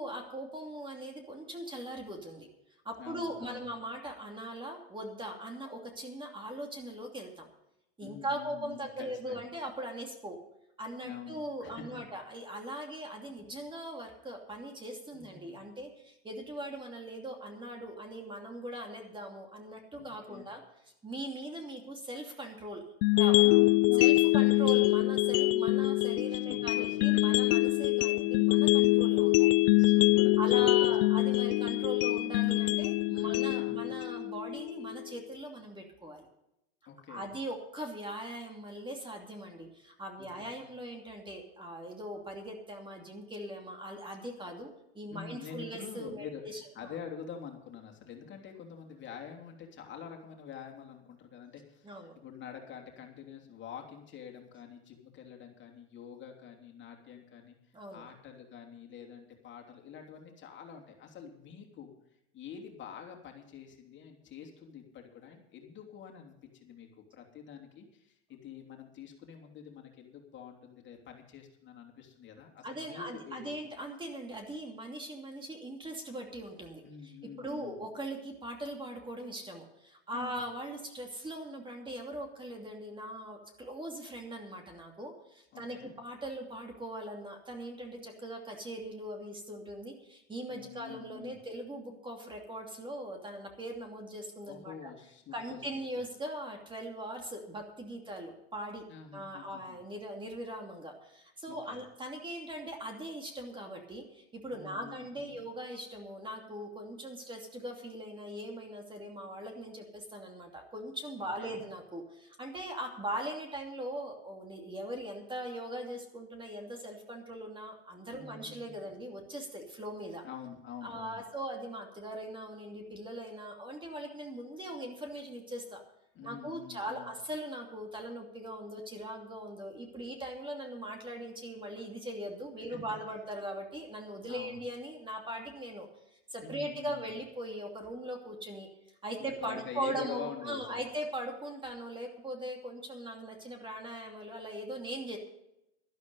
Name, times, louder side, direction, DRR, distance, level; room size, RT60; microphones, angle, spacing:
voice 1, 0.0-2.5 2.8-7.5 8.0-10.4 10.8-22.8 23.1-23.5 24.0-29.6 30.4-36.3 37.1-44.7 44.9-46.9 51.8-52.1 57.7-58.1 72.6-77.1 77.4-94.9 95.3-98.8 99.1-120.2 120.8-125.8 126.2-135.9 136.3-138.7 139.0-145.2, right 1 dB, 15° right, 2 dB, 2.7 m, -40 dB
voice 2, 3.0-3.7 8.0-9.5 11.0-12.0 15.1-15.6 19.9-20.5 23.4-24.1 26.3-27.3 29.8-30.9 33.1-33.9 36.8-37.3 40.2-40.6 45.1-46.4 46.7-57.6 57.9-61.9 62.3-73.5 76.8-77.8 80.1-80.4 85.5-85.9 90.5-91.4 94.4-95.8 98.9-99.8 101.5-101.8 104.5-105.5 111.2-111.6 118.1-118.7 120.2-121.2 126.1-127.1 132.6-132.8 134.3-134.6 136.4-137.1 139.2-140.8, left 8 dB, 35° left, 2 dB, 3.0 m, -47 dB
sound 1, 23.0-35.0, left 23 dB, 60° left, 0.5 m, -25 dB
12.5 x 11.5 x 5.5 m, 0.83 s
hypercardioid pair, 100°, 32 cm